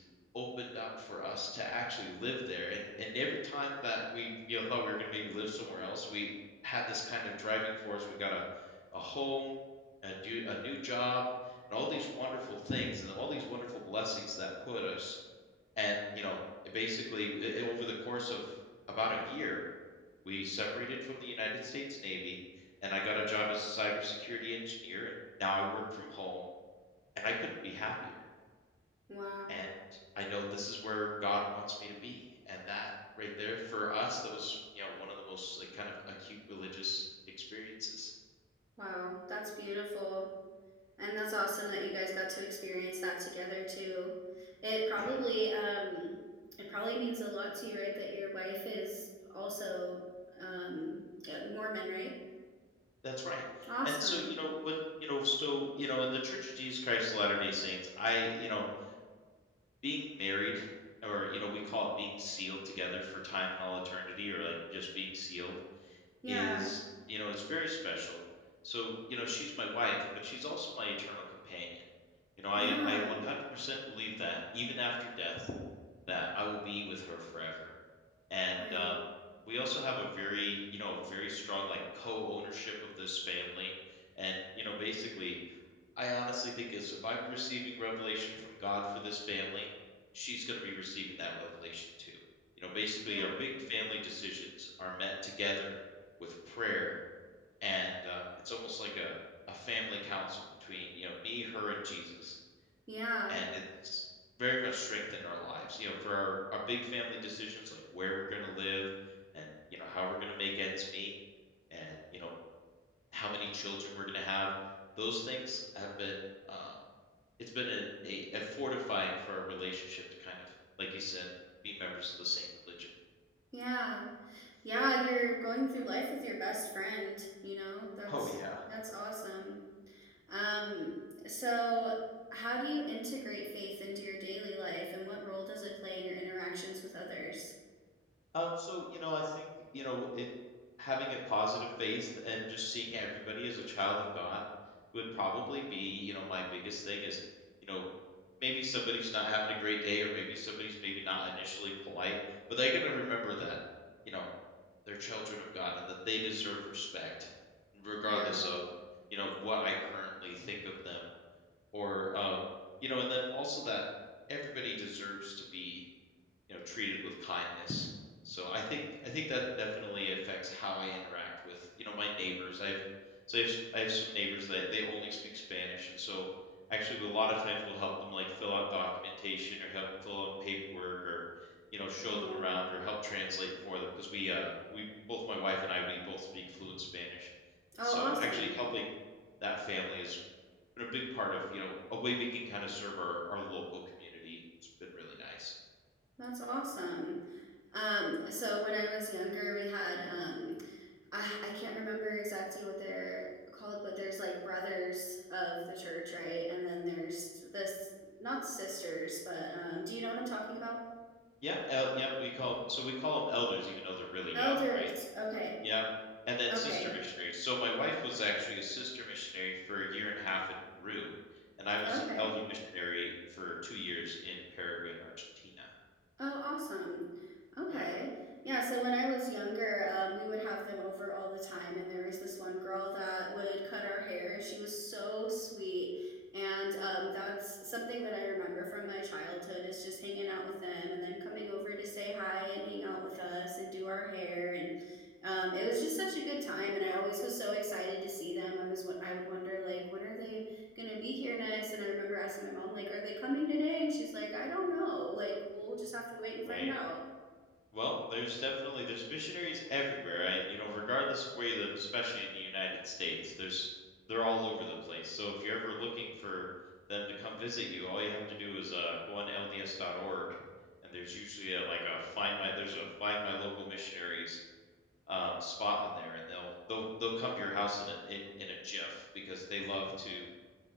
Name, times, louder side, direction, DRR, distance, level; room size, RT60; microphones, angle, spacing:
voice 1, 0.3-6.3 6.6-9.5 10.0-15.2 15.8-16.4 16.7-18.6 18.9-19.6 20.3-22.4 22.8-25.1 25.4-26.4 27.2-28.1 29.5-29.7 30.2-32.9 33.2-37.0 37.5-38.1 45.0-45.1 53.0-58.7 59.8-60.7 61.0-65.5 65.9-66.0 66.3-66.8 67.1-68.2 68.6-71.8 72.4-75.5 76.1-77.7 78.3-79.0 79.5-85.4 86.0-89.7 90.1-92.2 92.6-95.8 96.2-97.0 97.6-99.1 99.5-102.4 103.3-104.0 104.4-108.8 109.3-109.5 109.7-111.1 111.7-112.3 113.1-114.5 115.0-116.7 117.5-120.4 120.8-121.2 121.6-122.4 122.8-122.9 128.1-128.7 138.3-139.4 139.7-140.2 140.8-144.4 144.9-147.2 147.6-147.8 148.4-153.6 154.1-154.3 154.9-157.3 157.7-158.6 159.1-161.1 161.7-162.4 162.8-163.8 164.3-165.8 166.5-167.9 168.2-172.8 173.3-176.2 176.7-181.2 181.7-187.3 187.8-188.9 189.4-190.2 190.8-194.4 194.9-195.5 211.4-214.9 215.6-215.8 216.3-220.4 220.7-221.1 221.6-225.7 227.7-227.8 256.5-256.7 257.7-263.7 264.1-266.5 266.9-270.4 270.8-274.4 275.1-280.3, left 2 dB, 35° left, 0 dB, 0.4 m, -38 dB
voice 2, 29.1-29.6 38.8-40.3 41.0-44.1 44.4-46.2 46.6-50.0 50.3-52.1 53.7-54.3 66.2-66.7 72.6-73.2 78.6-78.9 93.1-93.4 102.9-103.4 123.5-128.1 128.7-130.9 131.2-132.0 132.3-137.5 158.0-158.5 182.1-182.5 187.8-188.5 196.2-203.3 203.5-207.7 208.2-210.8 214.3-215.6 216.5-216.9 221.8-222.3 226.2-228.1 228.4-257.0, equal, 15° right, -3 dB, 0.6 m, -38 dB
4.3 x 3.5 x 2.8 m, 1.4 s
head